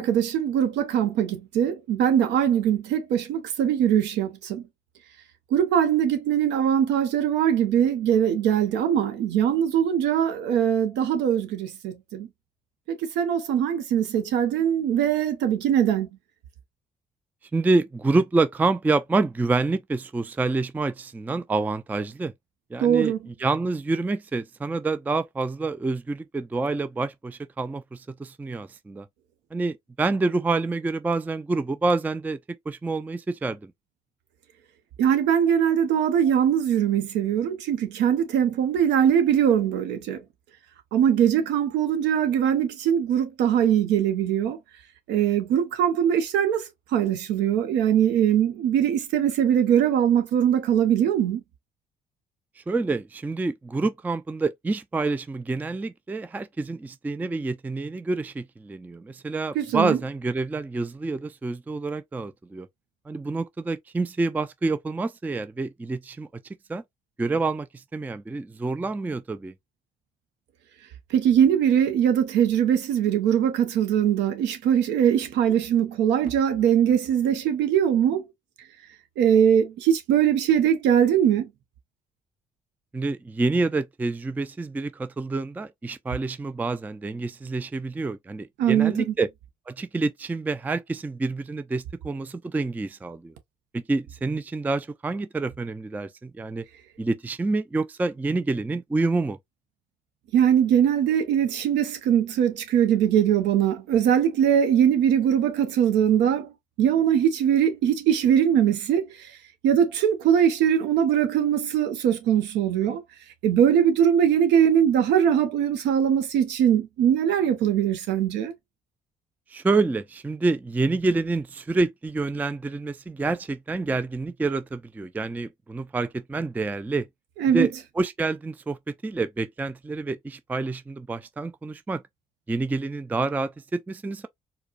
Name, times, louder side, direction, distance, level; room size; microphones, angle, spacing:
voice 1, 0.0-4.6 5.5-12.3 12.9-16.1 22.8-23.2 35.0-40.2 40.9-44.6 45.1-46.6 46.9-51.4 59.5-60.0 71.1-78.2 79.2-81.5 88.6-89.1 100.3-106.5 106.8-109.1 109.6-113.0 113.4-118.5 127.4-127.7, right 9 dB, 65° right, 0.8 m, -21 dB
voice 2, 17.5-22.3 22.7-29.1 29.5-33.7 52.7-62.7 63.1-66.3 66.7-66.8 67.2-69.5 82.9-89.3 89.7-93.3 93.7-96.6 97.0-99.4 119.5-127.1 127.5-128.8 129.0-132.0 132.5-134.3, right 3 dB, 10° right, 0.3 m, -27 dB
4.4 x 2.1 x 2.3 m
figure-of-eight pair, 45°, 20 cm